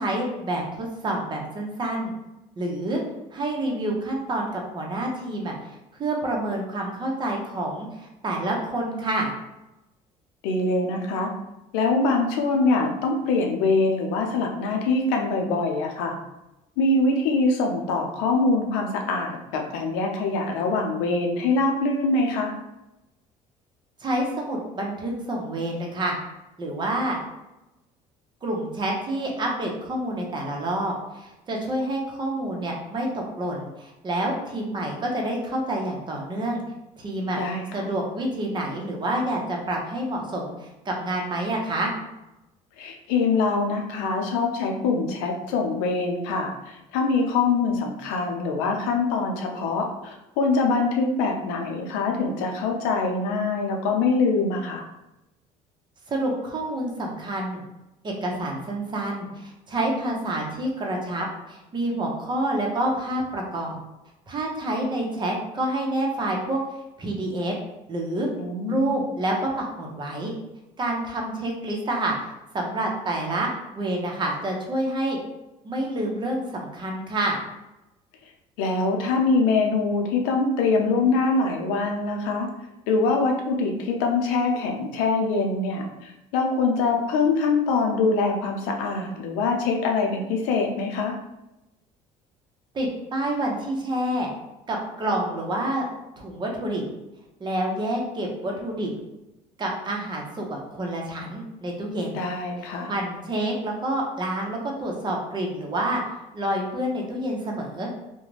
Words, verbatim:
ใช้แบบทดสอบแบบสั้นๆหรือให้รีวิวขั้นตอนกับหัวหน้าทีมเพื่อประเมินความเข้าใจของแต่ละคนค่ะดีเลยนะคะแล้วบางช่วงเนี่ยต้องเปลี่ยนเวรหรือว่าสลับหน้าที่กันบ่อยๆอะค่ะมีวิธีส่งต่อข้อมูลความสะอาดกับการแยกขยะระหว่างเวรให้ราบรื่นไหมคะใช้สมุดบันทึกส่งเวรเลยค่ะหรือว่ากลุ่มแชทที่อัปเดตข้อมูลในแต่ละรอบจะช่วยให้ข้อมูลเนี่ยไม่ตกหล่นแล้วทีมใหม่ก็จะได้เข้าใจอย่างต่อเนื่องทีมได้ค่ะ สะดวกวิธีไหนหรือว่าอยากจะปรับให้เหมาะสมกับงานไหมอะคะ ทีมเรานะคะชอบใช้กลุ่มแชทส่งเวรค่ะถ้ามีข้อมูลสำคัญหรือว่าขั้นตอนเฉพาะควรจะบันทึกแบบไหนคะถึงจะเข้าใจง่ายแล้วก็ไม่ลืมอะค่ะสรุปข้อมูลสำคัญเอกสารสั้นๆใช้ภาษาที่กระชับมีหัวข้อแล้วก็ภาพประกอบถ้าใช้ในแชทก็ให้แนบไฟล์พวก พี ดี เอฟ หรืออืมรูปแล้วก็ปักหมุดไว้การทำเช็คลิสต์อะค่ะสำหรับแต่ละเวรนะคะจะช่วยให้ไม่ลืมเรื่องสำคัญค่ะ แล้วถ้ามีเมนูที่ต้องเตรียมล่วงหน้าหลายวันนะคะหรือว่าวัตถุดิบที่ต้องแช่แข็งแช่เย็นเนี่ยเราควรจะเพิ่มขั้นตอนดูแลความสะอาดหรือว่าเช็คอะไรเป็นพิเศษไหมคะติดป้ายวันที่แช่กับกล่องหรือว่าถุงวัตถุดิบแล้วแยกเก็บวัตถุดิบกับอาหารสุกแบบคนละชั้นในตู้เย็นได้ค่ะหมั่นเช็คแล้วก็ล้างแล้วก็ตรวจสอบกลิ่นหรือว่ารอยเปื้อนในตู้เย็นเสมอ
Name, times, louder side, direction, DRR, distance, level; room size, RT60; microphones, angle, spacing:
voice 1, 0.0-2.1 2.6-3.0 3.3-5.5 6.0-9.3 24.0-26.2 26.6-27.2 28.4-36.6 37.0-37.4 37.7-41.9 56.1-57.6 58.0-63.8 64.3-66.6 67.0-67.5 67.9-68.3 68.7-70.3 70.8-72.1 72.5-75.2 75.6-77.4 92.7-94.3 94.7-95.8 96.2-96.8 97.4-98.9 99.6-102.2 102.9-106.0 106.3-107.9, right 1 dB, 30° right, -1 dB, 0.7 m, -28 dB
voice 2, 10.4-11.3 11.7-16.2 16.8-22.5 37.3-37.9 42.8-54.8 68.4-69.0 78.6-82.5 82.9-91.1 102.1-102.9, left 3 dB, 90° left, 2 dB, 0.5 m, -24 dB
2.4 x 2.1 x 3.2 m, 0.93 s
supercardioid pair, 90°, 15 cm